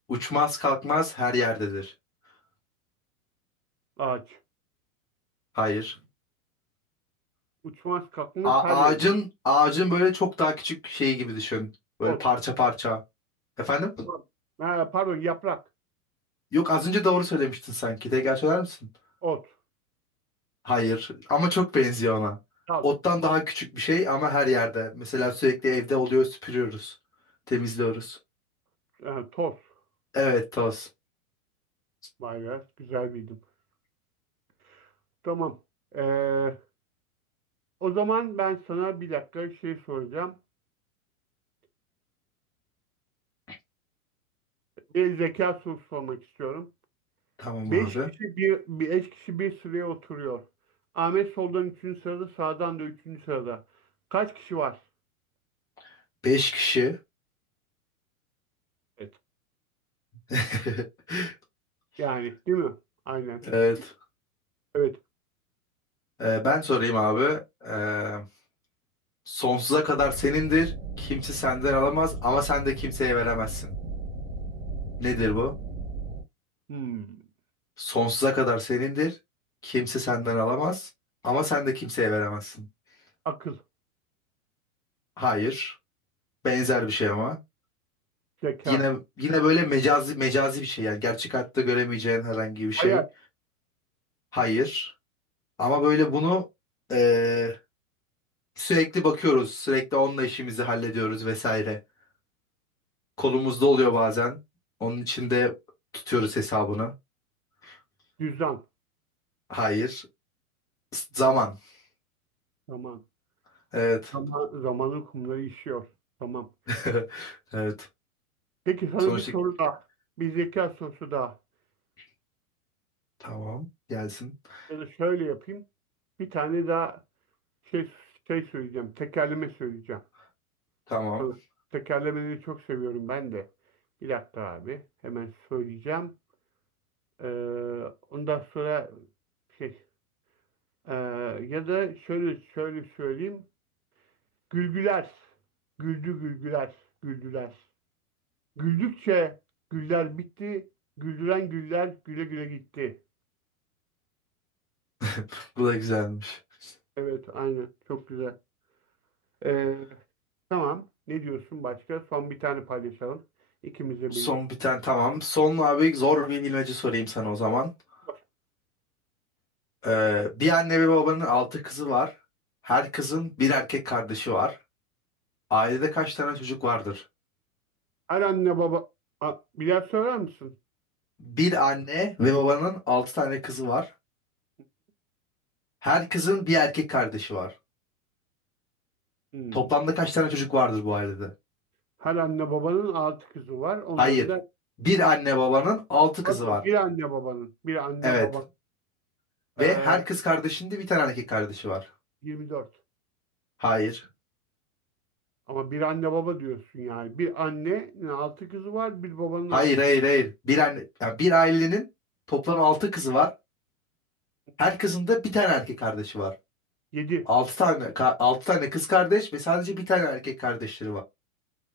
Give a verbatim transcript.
Uçmaz kalkmaz her yerdedir. Ağaç. Hayır. Uçmaz kalkmaz A- her ağacın yerde. ağacın böyle çok daha küçük şeyi gibi düşün. Böyle Ot. parça parça. Efendim? Ha, pardon, yaprak. Yok, az önce doğru söylemiştin sanki. Tekrar söyler misin? Ot. Hayır. Ama çok benziyor ona. Dal. Ottan daha küçük bir şey ama her yerde. Mesela sürekli evde oluyor, süpürüyoruz. Temizliyoruz. Ha, toz. Evet, toz. Vay be, güzel bildim. Tamam. Ee, o zaman ben sana bir dakika şey soracağım. Bir zeka sorusu sormak istiyorum. Tamam Beş abi. kişi bir, beş kişi bir sıraya oturuyor. Ahmet soldan üçüncü sırada, sağdan da üçüncü sırada. Kaç kişi var? Beş kişi. Evet. Yani değil mi? Aynen. Evet. Evet. Ee, ben sorayım abi. Ee, sonsuza kadar senindir. Kimse senden alamaz ama sen de kimseye veremezsin. Nedir bu? Hmm. Sonsuza kadar senindir. Kimse senden alamaz ama sen de kimseye veremezsin. Akıl. Hayır. Benzer bir şey ama. Zeka. Yine yine böyle mecazi mecazi bir şey, yani gerçek hayatta göremeyeceğin herhangi bir şey. Hayat. Hayır. Ama böyle bunu eee, sürekli bakıyoruz. Sürekli onunla işimizi hallediyoruz vesaire. Kolumuzda oluyor bazen. Onun içinde tutuyoruz hesabını. Cüzdan. Hayır. Zaman. Zaman. Evet. Zaman, zamanın kumları işiyor. Tamam. Evet. Peki sana Sonuçta... bir soru daha. Bir zeka sorusu daha. Tamam. Gelsin. Ya da şöyle yapayım. Bir tane daha şey, şey söyleyeceğim. Tekerleme söyleyeceğim. Tamam. Tekerlemeleri çok seviyorum ben de. Bir dakika abi. Hemen söyleyeceğim. Ee, ondan sonra şey ee, ya da şöyle şöyle söyleyeyim. Gülgüler. Güldü gülgüler. Güldüler. Güldükçe güller bitti. Güldüren güller güle güle gitti. Bu da güzelmiş. Evet, aynen. Çok güzel. Ee, tamam. Ne diyorsun başka? Son bir tane paylaşalım. İkimiz de bir. Son bir tane, tamam. Son abi zor bir bilmece sorayım sana o zaman. Ee, bir anne ve babanın altı kızı var. Her kızın bir erkek kardeşi var. Ailede kaç tane çocuk vardır? Her anne baba... Bir daha söyler misin? Bir anne ve babanın altı tane kızı var. Her kızın bir erkek kardeşi var. Hmm. Toplamda kaç tane çocuk vardır bu ailede? Her anne babanın altı kızı var. Ondan Hayır. Da... Bir anne babanın altı kızı var. Bir anne babanın. Bir anne evet. Baba. Ve ee... her kız kardeşinde bir tane erkek kardeşi var. yirmi dört. Hayır. Ama bir anne baba diyorsun yani. Bir annenin altı kızı var, bir babanın... Hayır, hayır, hayır. Bir anne, yani bir ailenin toplam altı kızı var. Her kızın da bir tane erkek kardeşi var. yedi. altı tane altı tane kız kardeş ve sadece bir tane erkek kardeşleri var.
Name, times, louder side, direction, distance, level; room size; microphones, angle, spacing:
voice 1, 0.1-1.9 5.5-5.9 8.4-11.7 12.0-13.0 13.6-13.9 16.5-18.8 20.6-22.4 22.8-26.9 27.5-28.2 30.1-30.9 47.4-48.1 56.2-57.0 60.3-61.3 63.4-63.9 66.2-68.2 69.3-70.7 71.0-73.7 75.0-75.5 77.8-79.2 79.6-80.9 81.2-82.6 85.2-85.7 86.4-87.4 88.7-93.0 94.3-94.9 95.6-96.4 96.9-97.6 98.6-101.8 103.2-104.4 104.8-105.6 106.1-106.9 107.6-107.8 109.5-110.0 110.9-111.5 113.7-114.1 116.7-117.7 119.1-119.3 123.2-124.7 130.9-131.3 155.0-156.7 164.1-167.7 169.8-172.1 172.6-174.6 175.5-177.0 181.2-183.9 185.8-187.5 189.5-191.3 194.0-194.3 194.8-196.6 198.0-198.3 199.6-201.8 203.6-204.0 209.5-211.9 212.3-213.3 214.6-216.3 217.3-221.0, left 2 dB, 10° left, 0.4 m, -25 dB
voice 2, 4.0-4.4 7.8-9.1 12.0-12.2 14.1-14.2 14.6-15.6 19.2-19.4 22.7-22.9 29.0-29.6 32.2-33.4 35.2-35.6 35.9-36.6 37.8-40.4 44.9-46.7 47.7-50.4 50.9-53.6 54.1-54.8 59.0-59.1 62.0-62.8 63.1-63.4 64.7-65.0 76.7-77.2 83.3-83.6 88.4-88.8 92.8-93.0 108.2-108.6 112.7-113.0 114.1-115.9 116.2-116.5 118.7-119.8 120.2-121.3 124.7-125.6 126.2-127.0 127.7-128.0 128.3-130.0 131.2-131.3 131.7-133.5 134.0-136.1 137.2-139.0 139.6-139.8 140.9-143.4 144.5-145.1 145.8-146.7 147.0-147.5 148.6-149.3 149.7-150.7 151.0-153.0 157.0-158.4 159.4-159.9 160.5-163.2 163.6-164.3 178.1-178.9 179.2-180.5 189.3-189.7 192.0-194.4 196.2-198.4 199.6-200.0 202.2-202.7 205.5-209.7 216.9-217.3, right 6 dB, 90° right, 0.7 m, -29 dB
sound 1, 70.0-76.2, right 2 dB, 50° right, 1.2 m, -35 dB
3.1 x 2.1 x 2.4 m
figure-of-eight pair, 105°, 43 cm